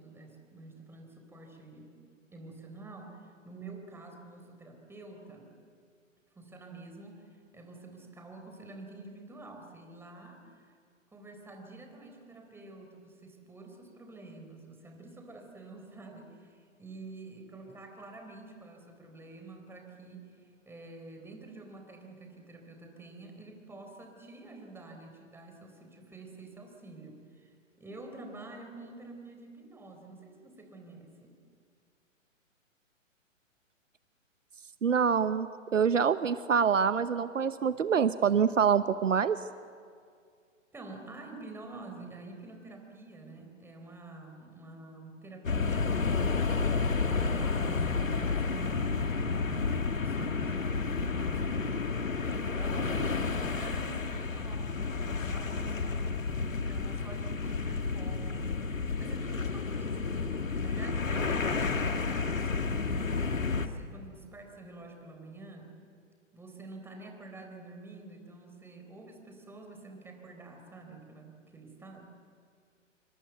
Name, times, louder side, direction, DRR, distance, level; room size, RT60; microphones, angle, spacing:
voice 1, 0.0-2.0 2.3-5.5 6.4-10.7 11.1-31.3 40.7-46.0 46.8-51.7 52.4-58.6 59.0-60.2 60.5-65.7 66.3-72.0, right 2 dB, 5° right, 3 dB, 4.0 m, -48 dB
voice 2, 34.8-39.4, right 7 dB, 70° right, 13 dB, 1.0 m, -26 dB
sound 1, 45.4-63.7, left 4 dB, 75° left, 2.0 m, -31 dB
27.5 x 24.5 x 8.2 m, 2.2 s
figure-of-eight pair, 125°, 39 cm